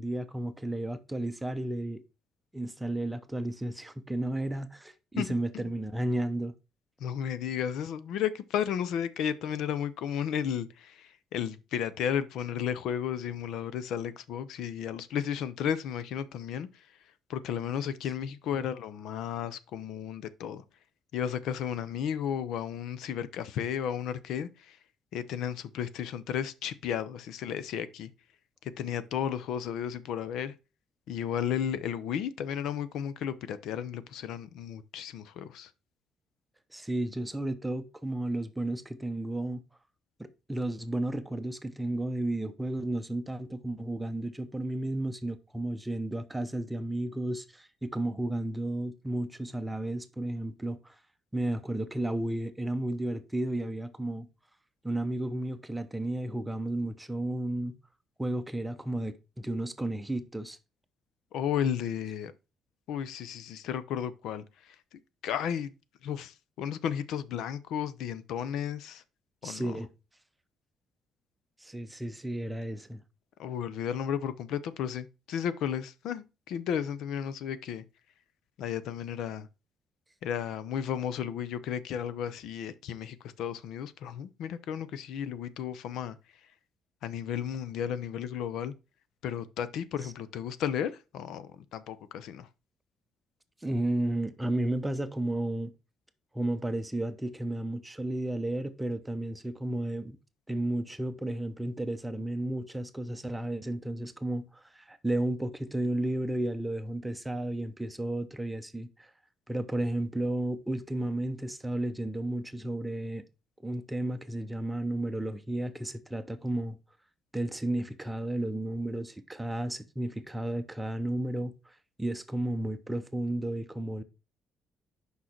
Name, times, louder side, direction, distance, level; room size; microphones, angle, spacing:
voice 1, 0.0-2.0 2.5-6.5 36.7-39.6 40.2-50.9 51.3-54.3 54.8-57.8 58.2-60.6 69.4-69.9 71.6-73.0 90.0-90.1 93.6-95.7 96.3-100.2 100.5-109.1 109.5-113.2 113.6-116.8 117.3-124.0, right 1 dB, 10° right, 0.8 m, -33 dB
voice 2, 7.0-16.9 17.3-20.6 21.1-24.8 25.1-28.1 28.6-30.5 31.1-35.7 61.3-62.3 62.9-65.7 66.0-69.0 69.4-69.7 73.4-77.8 78.6-79.5 80.2-86.2 87.0-88.7 89.2-92.5, left 9 dB, 85° left, 0.6 m, -33 dB
6.3 x 5.5 x 4.4 m
cardioid pair, 115°, 0 cm